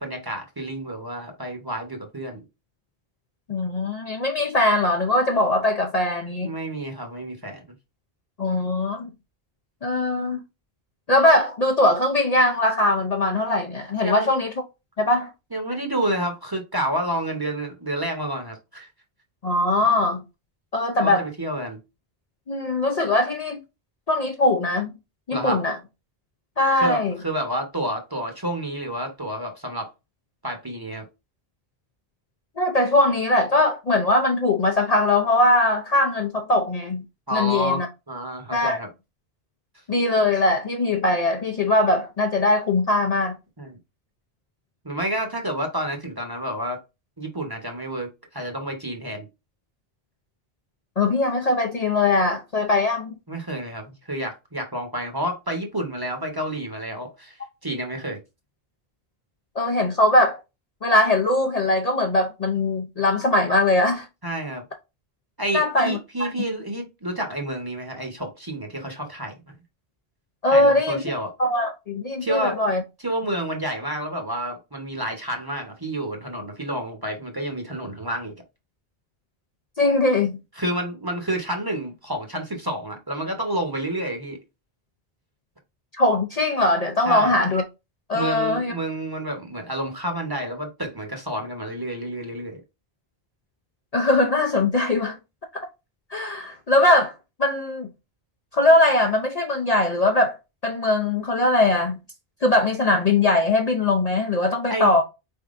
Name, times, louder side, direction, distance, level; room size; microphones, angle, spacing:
voice 1, 0.0-2.4 6.4-7.6 14.0-14.3 15.5-18.9 21.0-21.8 25.3-25.6 26.7-29.9 30.4-31.0 37.3-38.9 43.6-43.8 44.8-46.8 47.2-49.3 53.3-57.4 57.6-58.2 64.2-64.6 65.4-69.6 70.5-71.3 72.2-72.6 73.0-78.3 80.6-84.4 87.0-87.4 88.1-92.6 104.7-104.9, right 1 dB, 25° right, 0.9 m, -29 dB
voice 2, 3.5-6.5 8.4-9.1 9.8-10.4 11.1-14.5 15.0-15.3 19.4-20.2 20.7-21.3 22.5-23.6 24.1-24.9 25.3-25.8 26.6-27.2 32.6-37.0 37.3-37.9 38.5-38.8 39.9-43.3 51.0-53.1 59.6-60.4 60.8-64.1 65.5-66.3 70.4-71.0 71.4-72.8 79.8-80.4 86.0-87.6 88.1-88.7 93.9-95.2 96.1-97.1 97.4-97.9 98.5-100.4 100.6-102.0 102.4-105.0, left 2 dB, 45° left, 0.6 m, -21 dB
4.4 x 3.6 x 2.5 m
omnidirectional pair, 1.0 m